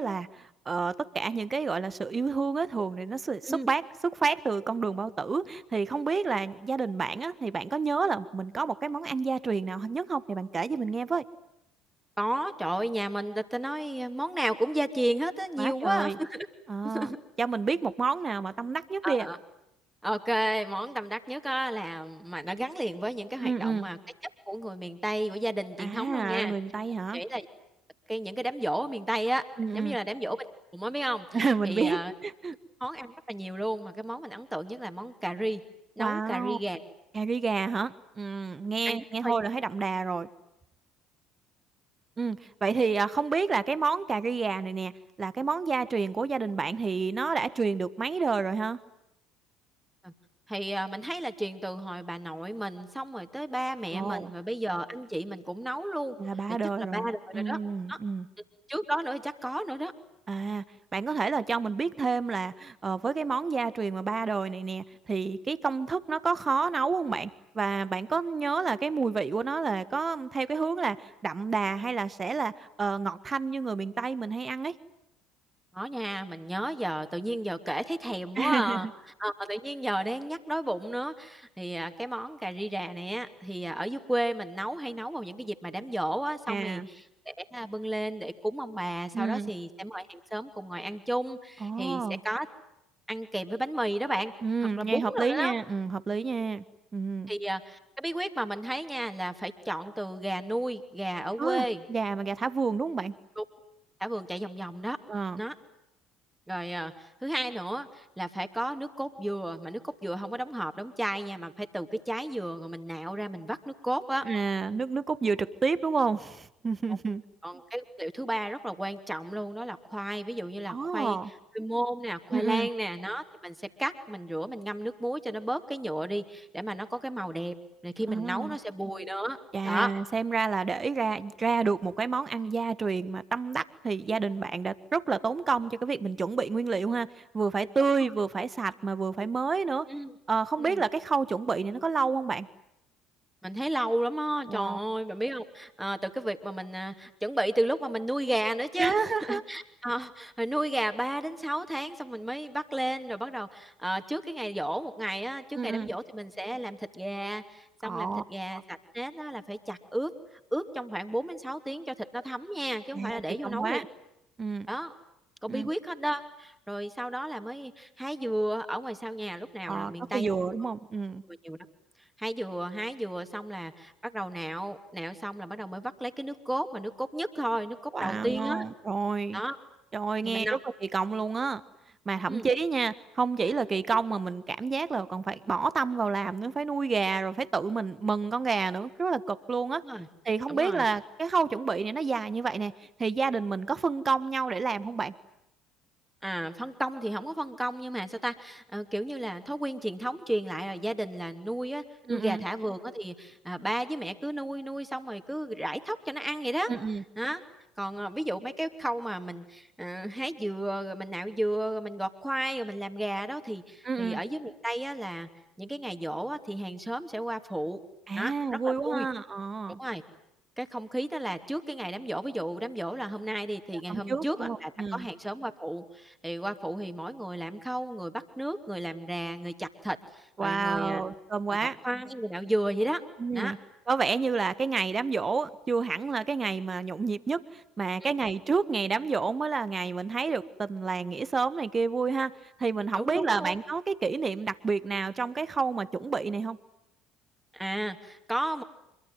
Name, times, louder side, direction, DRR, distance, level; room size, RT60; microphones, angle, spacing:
voice 1, 0.0-11.2 15.6-16.2 16.7-19.3 23.4-23.9 25.8-27.2 29.6-30.0 31.3-32.5 36.0-36.6 37.1-40.3 42.2-44.9 45.2-48.8 53.9-54.3 56.2-58.3 60.3-60.6 60.9-67.3 67.5-74.7 78.4-78.9 86.5-86.9 89.1-89.5 91.6-92.2 94.4-96.6 96.9-97.3 101.4-103.1 105.1-105.4 114.2-117.2 120.7-121.3 122.3-122.7 128.1-128.6 129.5-139.9 140.3-142.5 144.5-144.8 148.8-149.4 155.5-156.0 157.8-158.2 158.5-158.6 162.9-163.8 164.4-164.7 165.5-165.7 169.7-171.2 177.9-179.4 179.9-180.6 180.9-181.6 182.0-189.8 190.2-192.7 193.0-195.1 202.1-202.4 206.7-207.0 213.8-214.2 218.1-219.8 223.9-225.1 230.4-231.8 233.2-233.6 233.9-242.3 242.6-246.6, right 5 dB, 25° right, 15 dB, 1.5 m, -29 dB
voice 2, 12.2-16.5 16.8-17.2 19.0-19.4 20.0-24.0 24.5-26.5 27.1-27.5 28.1-29.4 29.7-30.5 30.7-31.4 31.6-32.1 32.8-35.6 36.0-36.8 38.8-39.3 50.0-50.1 50.5-56.2 56.9-57.6 57.9-58.0 58.7-59.9 75.7-78.9 79.2-92.5 93.1-94.3 94.8-95.5 97.3-101.8 103.4-103.5 104.0-105.0 105.4-105.5 106.5-114.3 117.4-121.2 121.5-127.5 127.8-129.4 129.6-129.9 137.8-137.9 139.9-140.1 140.6-140.8 143.4-160.1 160.5-163.9 164.7-164.9 165.4-170.3 171.3-171.6 172.2-178.6 179.3-179.6 180.2-180.6 182.3-182.5 189.8-190.1 190.5-190.8 196.2-206.7 207.2-207.4 207.8-215.3 215.6-217.8 218.1-218.3 218.6-219.1 219.8-220.0 220.6-231.0 231.8-233.0 233.3-233.5 242.9-243.6 247.5-248.6, right 1 dB, 5° right, 8 dB, 2.9 m, -33 dB
26.0 x 24.0 x 9.4 m, 0.81 s
figure-of-eight pair, 60°, 0 cm